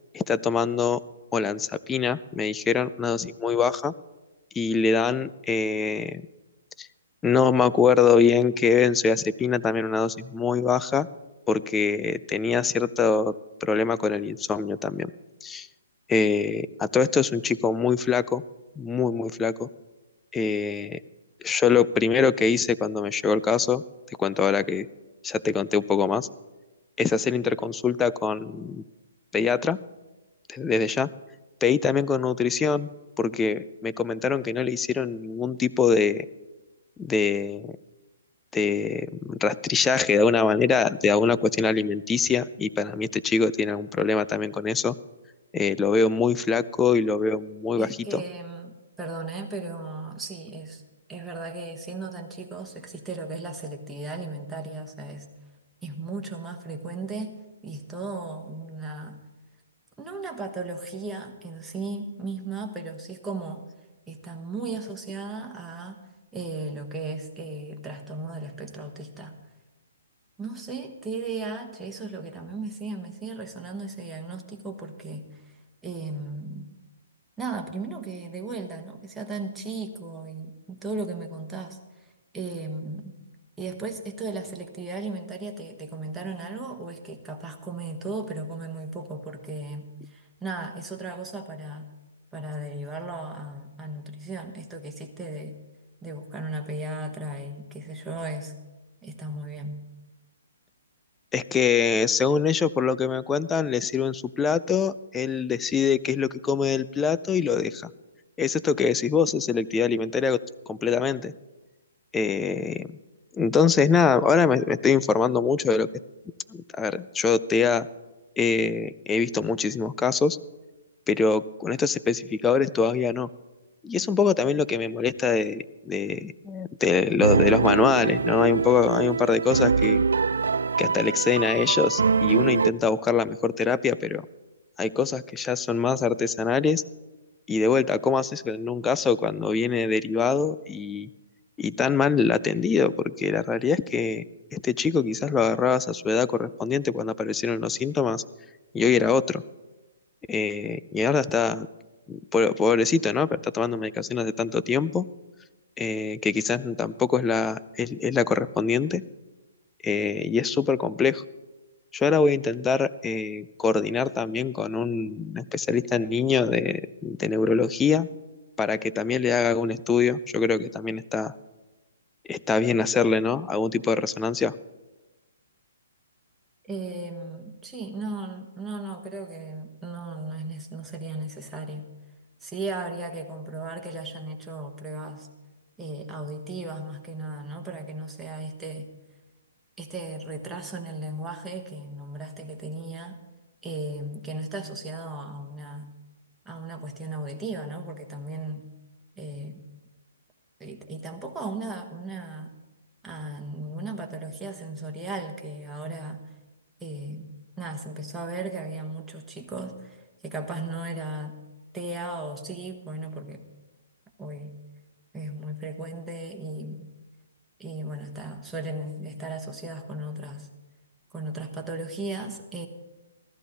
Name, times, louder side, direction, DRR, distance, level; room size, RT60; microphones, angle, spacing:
voice 1, 0.1-1.0 1.3-3.9 4.6-6.2 6.8-6.9 7.2-11.1 11.5-13.3 13.6-15.1 15.4-15.7 16.1-18.4 18.8-19.7 20.3-21.0 21.4-23.8 24.2-24.9 25.2-26.3 27.0-28.8 29.3-29.8 30.5-31.1 31.6-32.9 33.2-36.2 37.0-37.7 38.5-44.9 45.5-48.2 101.3-107.9 108.4-110.4 110.7-111.3 112.1-112.9 113.4-115.9 116.5-117.9 118.4-120.4 121.1-123.3 123.8-130.0 130.8-134.2 134.8-136.8 137.5-141.1 141.6-144.2 144.5-148.2 148.7-149.4 150.3-151.7 152.1-155.1 155.8-159.0 159.8-161.2 161.9-168.1 168.6-171.3 172.3-174.5, left 5 dB, 10° left, 15 dB, 0.3 m, -24 dB
voice 2, 47.8-50.8 51.1-55.3 55.8-57.3 57.6-59.2 60.0-63.6 64.1-66.0 66.3-69.3 70.4-75.5 75.8-76.7 77.4-81.8 82.3-83.1 83.6-91.9 92.3-95.5 96.0-98.5 99.0-99.8 176.6-181.9 182.4-185.3 185.8-188.9 189.8-193.2 193.6-195.9 196.4-198.7 199.2-199.6 200.6-202.5 203.0-206.2 206.8-211.4 211.7-213.4 214.2-214.6 215.1-216.9 217.6-220.5 221.1-222.7, right 2 dB, 10° right, 2 dB, 1.3 m, -36 dB
sound 1, 127.2-132.7, right 5 dB, 85° right, 0.3 m, -23 dB
15.0 x 13.0 x 4.0 m, 1.1 s
hypercardioid pair, 145°, 0 cm